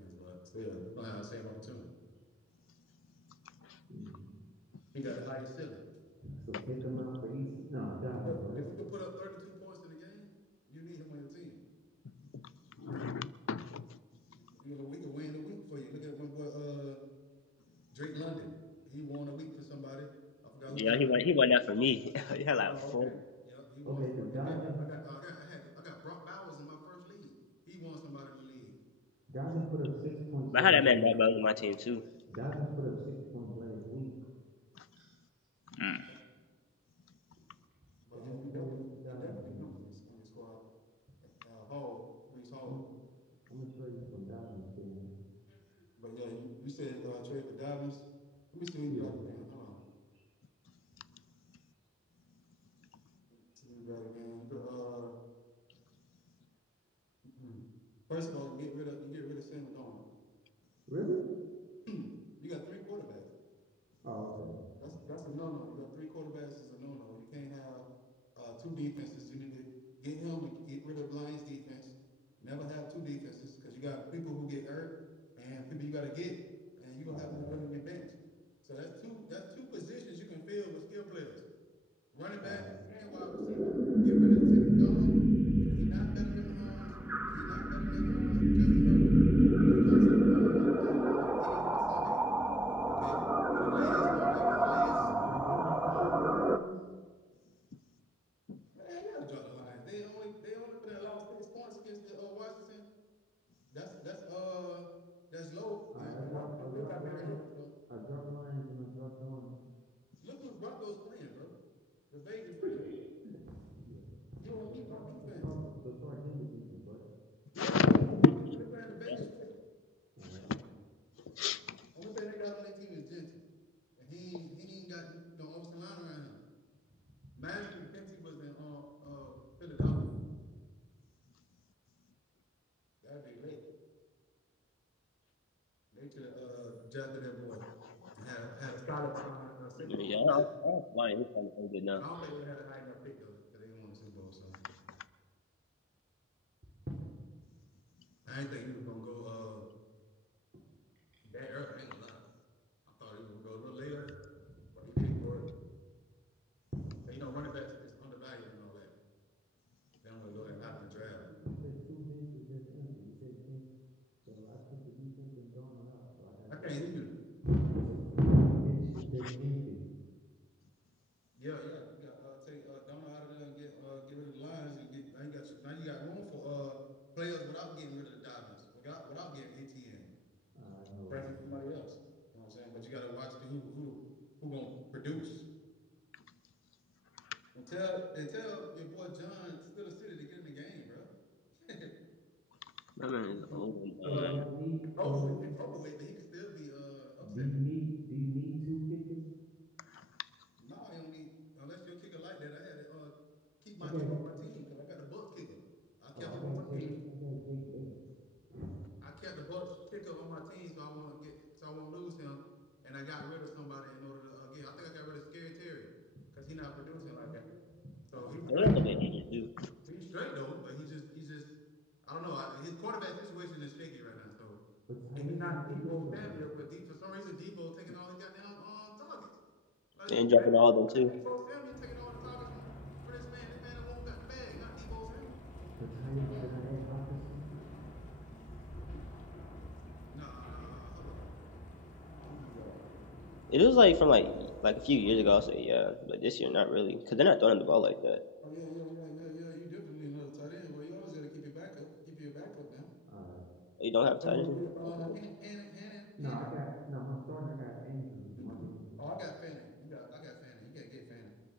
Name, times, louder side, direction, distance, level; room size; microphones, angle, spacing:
voice 1, 0.0-1.9 4.9-5.8 8.3-10.3 10.7-11.6 14.5-17.0 17.9-18.5 18.9-20.1 20.4-21.2 22.6-23.2 23.4-27.3 27.7-28.7 38.1-40.6 41.4-42.0 42.3-42.8 45.5-48.0 48.5-49.8 53.3-55.1 57.4-57.6 58.1-60.0 61.9-62.1 62.4-63.3 64.8-67.8 68.4-69.6 70.0-71.9 72.4-74.9 75.4-76.4 76.8-78.1 78.6-81.4 82.1-85.1 85.6-86.9 87.3-89.1 89.6-92.2 92.8-93.2 93.5-95.7 98.8-102.8 103.7-104.9 105.3-107.7 110.2-111.5 112.1-112.9 114.4-115.4 117.5-119.6 121.9-123.3 124.0-126.4 127.4-129.9 133.0-133.6 135.9-137.6 138.1-140.4 141.9-144.6 148.2-149.7 151.2-152.2 152.9-154.1 154.7-155.4 157.1-158.9 160.0-161.3 166.6-167.1 171.3-176.8 177.2-180.1 181.1-182.0 182.3-184.0 184.4-185.4 187.5-191.1 191.6-191.9 193.3-193.8 194.0-194.4 195.0-197.5 200.6-201.3 201.6-203.1 203.6-205.6 206.0-207.1 209.0-212.4 212.8-215.9 216.4-217.4 218.1-218.7 219.9-221.5 222.1-224.6 225.2-229.3 230.0-230.5 230.9-232.7 233.1-235.4 240.1-241.4 242.3-242.8 248.4-252.9 254.2-256.5 258.4-258.7 259.0-261.3, left 1 dB, 60° left, 3.5 m, -45 dB
voice 2, 3.9-4.3 6.2-8.6 23.8-24.8 29.3-31.1 32.3-34.1 35.0-35.1 36.0-36.2 38.1-39.7 42.6-42.8 43.5-45.1 48.9-49.1 60.9-61.2 64.0-64.9 77.1-77.5 82.4-82.7 84.3-84.6 95.0-96.7 105.9-107.3 107.9-109.6 112.6-112.9 113.2-114.0 114.9-115.6 115.8-117.0 120.2-120.4 129.8-129.9 142.1-142.2 154.0-154.2 157.0-157.1 160.3-160.6 161.0-163.6 164.3-166.5 166.8-166.9 167.4-169.8 180.5-181.3 194.0-195.4 197.2-199.2 203.8-204.1 206.2-206.8 207.1-207.9 208.5-208.7 216.9-217.6 218.1-218.5 225.0-226.2 235.8-237.5 253.1-253.4 256.2-258.8, equal, 55° right, 3.0 m, -39 dB
voice 3, 12.8-13.8 20.8-23.1 30.5-32.0 35.8-36.0 98.5-98.6 117.6-118.3 119.1-119.2 121.4-121.8 138.1-138.2 139.9-142.0 193.0-194.2 218.5-218.7 219.3-219.7 230.1-231.1 243.5-248.2 253.8-254.4, left 5 dB, 90° left, 0.6 m, -28 dB
sound 1, 83.1-96.6, right 1 dB, 10° right, 0.7 m, -27 dB
sound 2, 231.7-245.4, equal, 40° left, 1.9 m, -47 dB
28.5 x 13.5 x 3.8 m
head